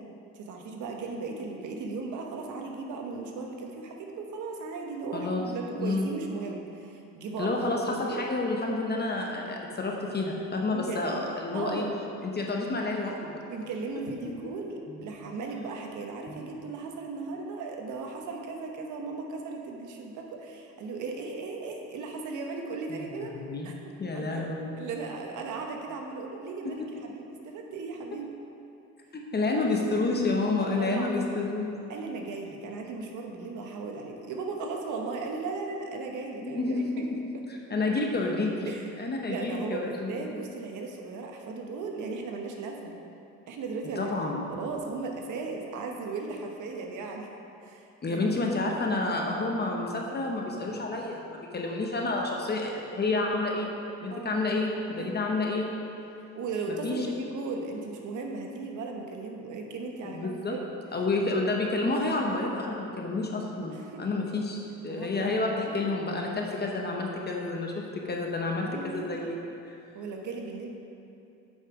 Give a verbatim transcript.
أنتِ ما تعرفيش بقى جالي بقية ال بقية اليوم بقى خلاص علي جه بقى من المشوار اللي كان فيه وحكيت له وخلاص عادي اللي هو إحنا خلاص، بجد كويسين إمم. مش مهم، جه اللي هو خلاص حصل بقى حاجة والحمد لله أنا اتصرّفت فيها، فاهمة؟ بس يعني اللي هو إيه، آه. أنتِ ما تقعديش معايا لوحدِك بقى. بنكلمه فيديو كول راح عمّال بقى حكى له: "عارف يا جدو اللي حصل النهارده؟ ده حصل كذا، كذا، وماما كسرت الشباك." قال له: "إيه، إيه، إيه، إيه، إيه اللي حصل يا مالك قُل لي تاني يا كده؟" لهوي! يا الله! لهوي! اللي أنا أنا قاعدة كده عمّالة أقول له: "ليه يا مالك يا حبيبي، استفدت إيه يا حبيبي؟" العيال ما بيستروش يا ماما، والله العيال ما العظيم بيستروش. قال لي: "أنا جاي لِك، أنا عندي مشوار بالليل وهاحوّل عليكم." يا ماما خلاص والله، قال لي: "لا، لا، لا، أنا جاي لِك، أنا جاي لِك." أنا هاجي لِك أورّيكِ، أنا لأ هاجي ده لِك هو أورّيكِ. بالله بُصّي العيال الصغيّرة أحفاده دول يعني إحنا ما لناش لازمة، إحنا دلوقتي ما لناش طبعًا. لازمة خلاص هم الأساس، أعز الوِلد حرفيًا يعني. يا بنتي ما أنتِ عارفة أنا أول ما مسافرة ما بيسألوش عليَّ، ما بيكلمونيش أنا شخصيًا، هي عاملة إيه، بنتِك آه. عاملة إيه، داليدا عاملة إيه، ولو ما اتصلوا فيش. فيديو كول أنتِ مش مهم هاتي لي الولد باكلمه، اركني أنتِ على جنب. بالضبط، أو يك ده بيكلموها هي على موبايلها، أنا ما بيكلمونيش أصلًا، أنا ما فيش، هو هي هي بقى بتحكي لهم بقى أنا كلت كذا، أنا عملت كذا، ده أنا شُفت كذا، ده أنا عملت كذا آه، زيِّك. هو لو جالي بالليل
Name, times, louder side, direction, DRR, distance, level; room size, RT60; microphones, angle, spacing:
voice 1, 0.3-8.2 10.6-11.2 11.5-11.9 13.5-23.3 23.6-24.5 24.8-28.3 30.5-31.3 31.9-37.0 38.7-38.9 39.3-43.0 43.5-47.3 47.6-48.3 54.1-54.4 55.0-55.3 56.2-60.7 63.7-64.1 64.9-65.8 68.6-69.4 69.9-70.7, right 3 dB, 80° right, 2 dB, 1.1 m, -37 dB
voice 2, 5.1-5.4 5.8-6.1 7.4-11.9 12.2-13.4 14.9-15.0 16.3-16.4 22.9-23.7 24.0-24.8 29.1-31.7 36.4-38.7 39.0-40.1 44.0-44.4 48.0-53.7 54.0-55.7 56.7-57.1 60.1-60.6 60.9-69.4 69.6-69.8, left 2 dB, 35° left, 0 dB, 0.9 m, -29 dB
8.1 x 5.5 x 4.9 m, 2.7 s
cardioid pair, 90°, 30 cm